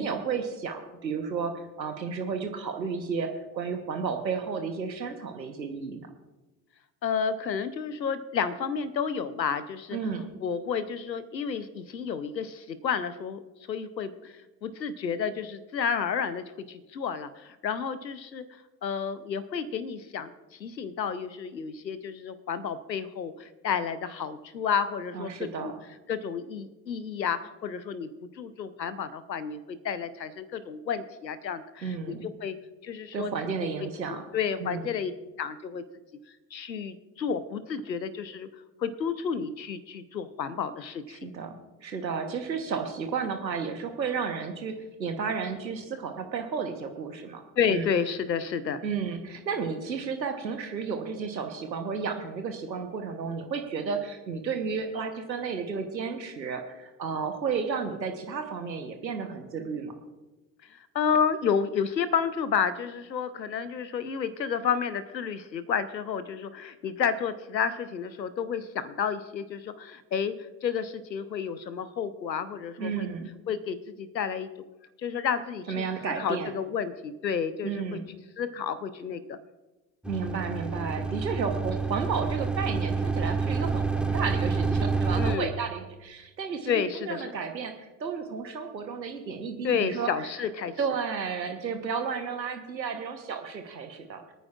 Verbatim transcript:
你也会想，比如说，呃，平时会去考虑一些关于环保背后的一些深层的一些意义呢？呃，可能就是说两方面都有吧，就是嗯。我会就是说，因为已经有一个习惯了说，所以会不自觉地就是自然而然地就会去做了。然后就是，呃，也会给你想提醒到就是有一些就是环保背后带来的好处啊，或者啊，说各种是的。各种意意义啊，或者说你不注重环保的话，你会带来产生各种问题啊，这样的。你就嗯，会就是对说自环境的影己会响，对，环境的影嗯。响就会自己去做，不自觉地就是会督促你去去做环保的事情。是的，是的。其实小习惯的话也是会让人去引发人去思考它背后的一些故事嘛，嗯。对对，是的是的。嗯，那你其实在平时有这些小习惯，或者养成这个习惯的过程中，你会觉得你对于垃圾分类的这个坚持，呃，会让你在其它方面也变得很自律吗？嗯，有有些帮助吧，就是说可能就是说因为这个方面的自律习惯之后，就是说你在做其它事情的时候都会想到一些就是说，诶，这个事情会有什么后果啊，或者说会嗯。会给自己带来一种就是说让自己去什么样的思考这个改变？问题。对，就是会去嗯。思考，会去那个。明白明白，的确是环环保这个概念听起来是一个很宏大的一个事情，是吧？很伟嗯。大的一件但是其实对，是的真正的是的。改变都是从生活中的一点一滴，比对，如说小事开始。对，这不要乱扔垃圾啊，这种小事开始的。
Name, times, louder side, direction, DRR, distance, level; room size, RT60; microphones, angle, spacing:
voice 1, 0.0-6.1 9.9-10.3 25.1-25.8 31.8-32.3 33.1-34.2 34.6-34.9 41.1-47.4 47.7-47.8 48.8-59.9 72.8-73.3 75.7-76.5 77.6-78.1 80.1-90.1 90.8-94.2, right 5 dB, 85° right, 6 dB, 1.1 m, -32 dB
voice 2, 7.0-10.0 10.4-13.4 13.7-25.7 26.1-32.5 32.8-33.3 34.1-35.1 35.4-35.8 36.5-38.5 38.8-41.3 47.6-48.8 60.6-70.3 70.6-73.1 73.5-74.5 75.0-78.0 78.4-79.4 85.1-85.5 86.7-87.3 89.6-90.7, left 7 dB, 85° left, 14 dB, 0.8 m, -31 dB
sound 1, 80.0-85.4, right 4 dB, ahead, 0.5 m, -28 dB
26.5 x 9.3 x 2.4 m, 1.1 s
figure-of-eight pair, 65°, 50 cm